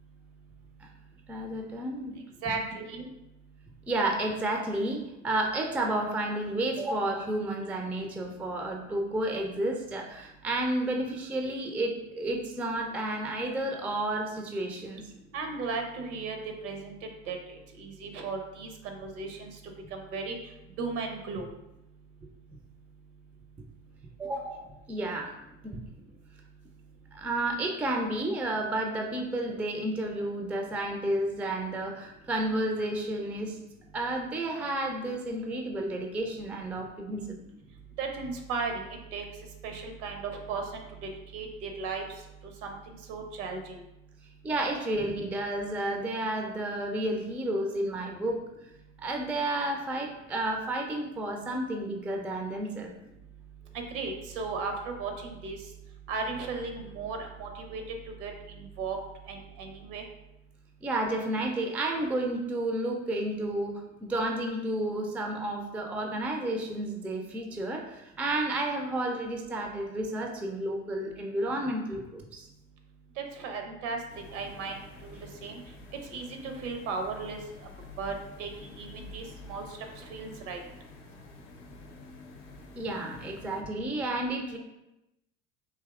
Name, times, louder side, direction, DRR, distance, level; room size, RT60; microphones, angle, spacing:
voice 1, 1.3-2.1 2.4-2.5 3.9-15.1 24.2-25.3 25.6-25.8 27.1-33.6 33.9-37.4 44.4-48.5 49.0-52.9 60.8-72.5 82.7-84.6, right 1 dB, 5° right, 2 dB, 0.3 m, -31 dB
voice 2, 2.4-3.1 15.3-16.4 16.6-16.9 17.3-19.6 19.9-20.4 20.8-21.5 38.0-39.3 39.6-42.1 42.6-42.8 43.1-43.8 53.7-55.6 56.1-57.8 58.2-59.0 59.3-60.0 73.2-74.0 74.3-74.8 75.0-75.2 75.4-75.6 76.1-77.7 78.0-78.1 78.4-79.6 80.0-80.6, right 4 dB, 70° right, 4 dB, 0.7 m, -36 dB
sound 1, 74.1-83.6, left 3 dB, 70° left, 0.6 m, -49 dB
3.5 x 2.8 x 2.3 m, 0.93 s
hypercardioid pair, 65°, 37 cm